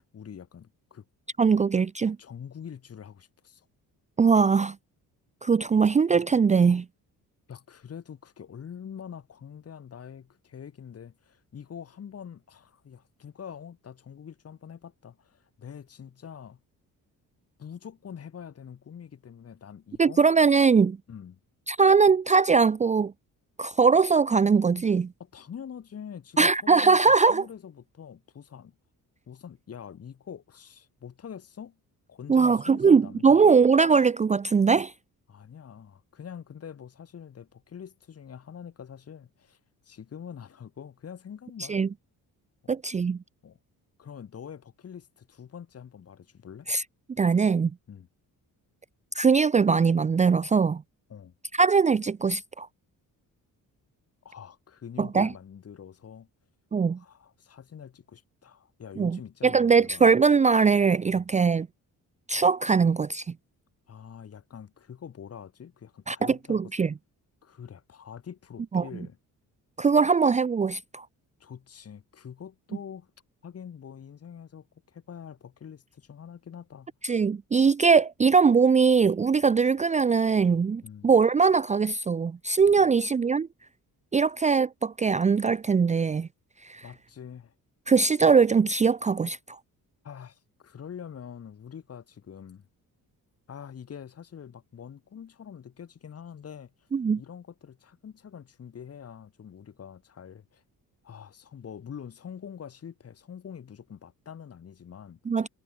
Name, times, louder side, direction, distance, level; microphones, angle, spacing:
voice 1, 0.1-1.1 2.2-3.7 7.5-16.6 17.6-20.2 21.1-21.4 25.2-28.8 29.3-31.8 32.1-33.5 35.3-39.6 39.8-41.8 42.6-42.8 43.4-43.6 44.0-46.7 47.9-48.1 51.1-51.3 54.2-56.3 57.0-60.1 61.1-61.2 63.9-66.8 67.4-69.2 71.4-73.1 73.4-76.9 80.8-81.1 82.8-82.9 86.8-87.5 90.0-92.7 93.5-96.7 97.2-100.6 101.0-105.2, left 8 dB, 45° left, 7.6 m, -44 dB
voice 2, 1.4-2.2 4.2-4.8 5.4-6.8 20.0-21.0 21.7-23.1 23.6-25.1 26.4-27.4 32.3-34.9 41.7-41.9 42.7-43.2 46.7-46.8 47.2-47.7 49.1-50.8 51.6-52.7 55.0-55.3 56.7-57.0 59.0-61.7 62.3-63.2 66.1-66.9 68.7-68.8 69.8-71.1 77.0-83.5 84.1-86.3 86.6-86.8 87.9-89.6 96.9-97.2 105.3-105.5, right 5 dB, 20° right, 0.5 m, -21 dB
cardioid pair, 155°, 35 cm